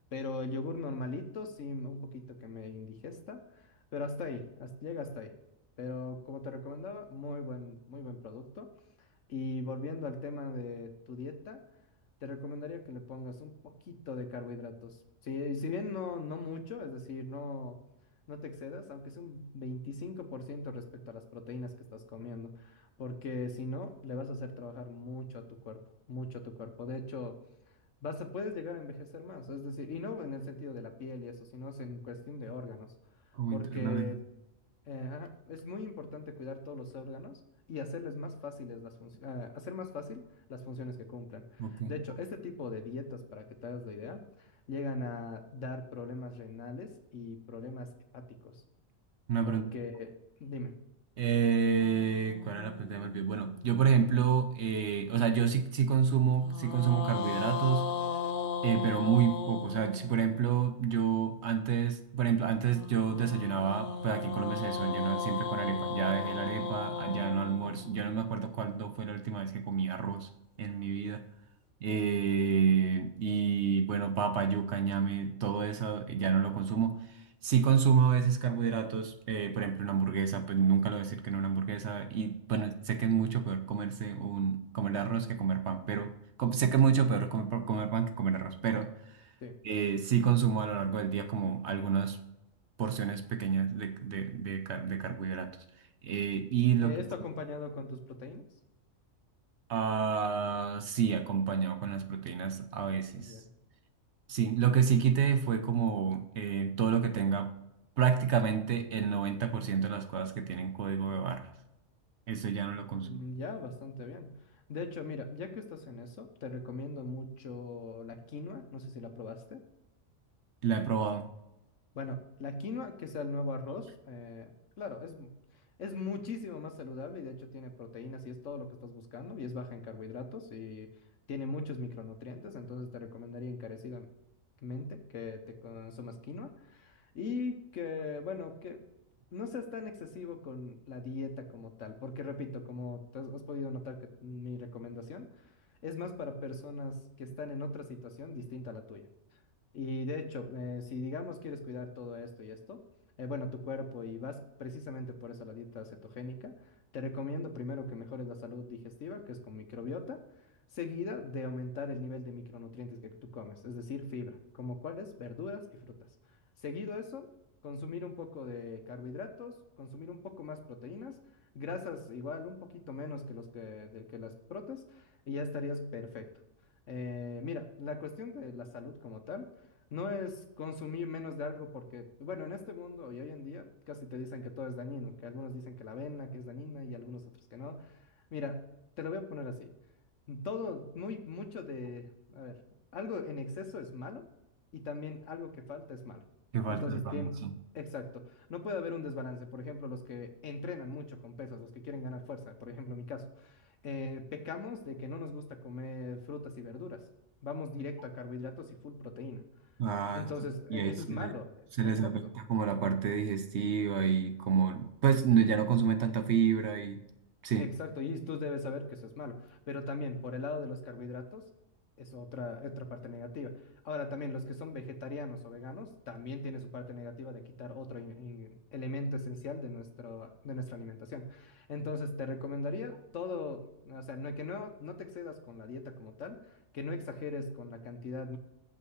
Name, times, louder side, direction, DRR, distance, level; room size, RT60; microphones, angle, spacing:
voice 1, 0.1-5.3 5.8-8.7 9.0-11.6 12.2-17.8 18.3-25.8 26.1-27.4 28.0-32.9 33.5-34.2 34.9-37.4 37.7-40.2 40.5-48.6 49.5-50.7 89.4-89.6 96.8-98.4 103.1-103.5 112.9-114.4 114.7-119.6 121.9-124.5 124.8-125.3 125.8-130.9 131.3-134.1 134.6-138.8 139.3-145.3 145.8-149.1 149.7-152.8 153.2-156.5 156.9-160.2 160.7-166.0 166.6-167.3 167.6-171.2 171.5-176.3 176.9-179.5 179.9-187.2 187.5-188.0 188.3-188.6 189.0-189.7 190.3-192.6 192.9-194.2 194.7-196.2 196.7-197.4 197.7-207.0 207.4-209.4 210.1-211.5 211.8-212.1 217.6-221.4 222.0-238.4, left 3 dB, 70° left, 7 dB, 1.2 m, -40 dB
voice 2, 33.3-34.1 41.6-41.9 49.3-49.6 51.2-57.9 58.6-70.3 70.6-71.2 71.8-88.9 89.6-92.2 92.8-95.6 96.0-96.9 99.7-103.4 104.3-107.5 108.0-111.5 112.3-113.2 120.6-121.3 196.5-197.5 209.8-210.3 210.7-211.3 211.8-217.1 217.4-217.7, right 7 dB, 60° right, 9 dB, 0.9 m, -29 dB
sound 1, 51.8-54.2 56.4-60.6 62.7-68.9, left 6 dB, 50° left, 0.7 m, -37 dB
7.2 x 5.6 x 6.3 m, 0.90 s
omnidirectional pair, 1.4 m